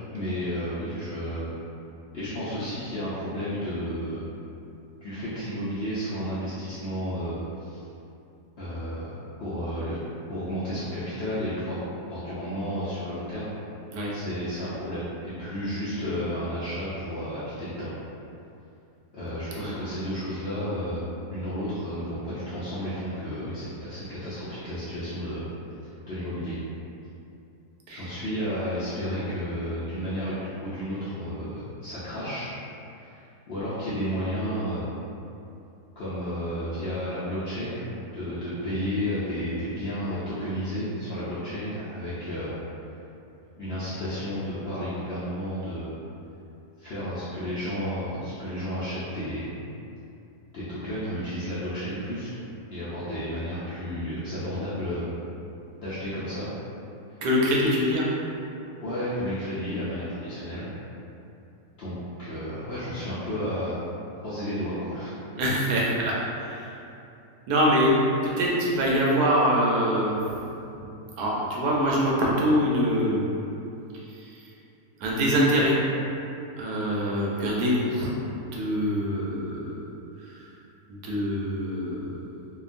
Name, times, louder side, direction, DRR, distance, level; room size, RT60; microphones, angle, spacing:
voice 1, 0.1-1.5 2.1-4.3 5.0-7.8 8.6-9.1 9.4-10.0 10.3-11.8 12.1-13.5 14.1-17.9 19.1-21.1 21.3-25.4 26.1-26.6 27.9-32.5 33.0-34.9 36.0-42.6 43.6-45.9 46.8-49.6 50.5-52.3 52.7-55.1 55.8-56.5 57.1-57.2 58.8-60.6 61.8-63.8 64.2-65.1, equal, 70° left, -12 dB, 0.6 m, -32 dB
voice 2, 57.2-58.1 65.3-66.7 67.5-67.9 68.4-70.2 71.2-73.2 74.1-74.4 75.0-75.8 76.6-78.1 78.5-79.6 80.2-80.5 80.9-82.1, equal, 85° right, -4 dB, 1.1 m, -24 dB
2.7 x 2.3 x 2.5 m, 2.7 s
omnidirectional pair, 1.6 m